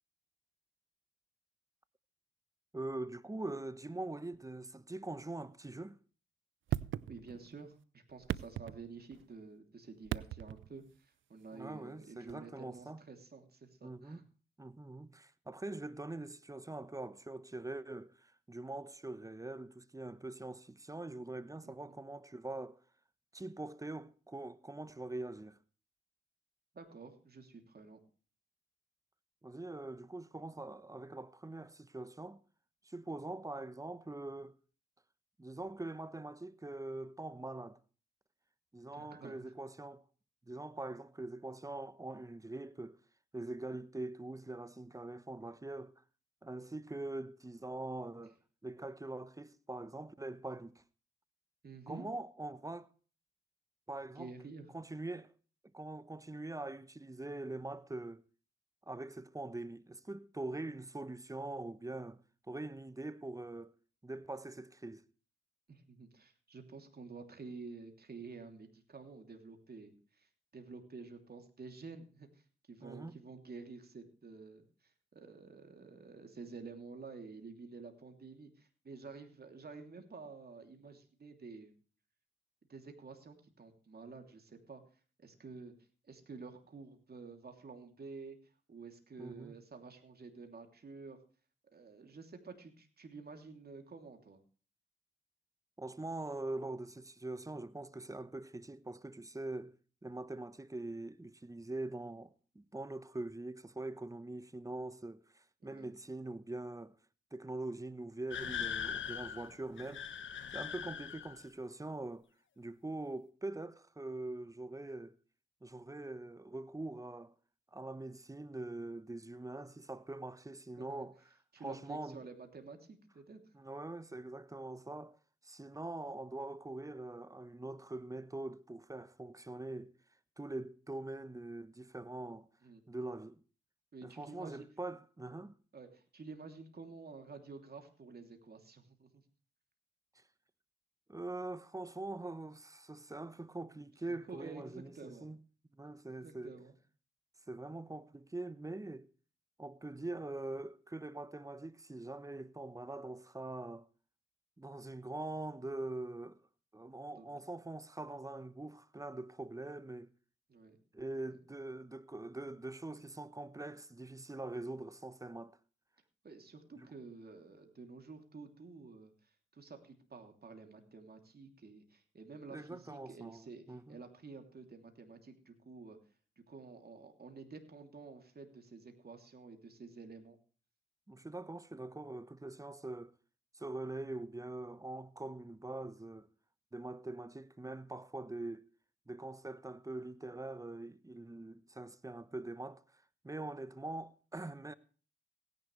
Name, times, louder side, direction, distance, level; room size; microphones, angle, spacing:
voice 1, 2.7-6.0 11.5-13.0 13.8-14.2 14.6-22.8 23.3-25.6 29.4-32.4 32.8-34.6 35.4-37.8 38.7-40.0 40.5-43.0 43.3-45.9 46.4-48.4 48.6-50.8 51.9-52.9 53.9-54.3 54.7-55.3 55.7-58.2 58.9-62.2 62.5-63.7 64.0-65.0 72.8-73.2 89.2-89.6 95.8-99.7 100.0-107.0 107.3-110.1 110.5-112.3 112.6-115.2 115.6-117.3 117.7-121.2 121.6-122.2 123.5-125.2 125.4-129.9 130.4-132.5 132.9-133.4 134.0-135.6 141.1-145.4 145.7-146.6 147.5-149.1 149.6-153.9 154.6-156.4 156.7-160.1 160.9-165.6 166.8-166.9 172.5-174.0 181.1-183.1 183.5-186.3 186.7-188.7 189.1-194.7, right 2 dB, 15° right, 1.1 m, -43 dB
sound 1, 6.7-7.6 8.1-9.3 10.1-10.8 12.3-12.4, right 11 dB, 75° right, 0.5 m, -38 dB
voice 2, 7.1-14.2 21.6-22.0 26.7-28.0 38.9-39.4 51.6-52.1 54.1-54.7 65.7-81.7 82.7-84.8 85.2-85.7 86.1-88.4 88.7-91.2 91.7-94.4 105.6-105.9 110.7-110.8 120.8-121.1 121.5-123.4 132.6-132.8 133.9-134.6 135.7-139.2 144.1-145.3 146.2-146.8 157.2-157.3 160.5-160.8 166.2-176.0 176.5-180.4, right 4 dB, 50° right, 3.0 m, -51 dB
sound 2, 108.3-111.5, left 8 dB, 75° left, 1.6 m, -41 dB
17.0 x 10.5 x 3.3 m
supercardioid pair, 50°, 20 cm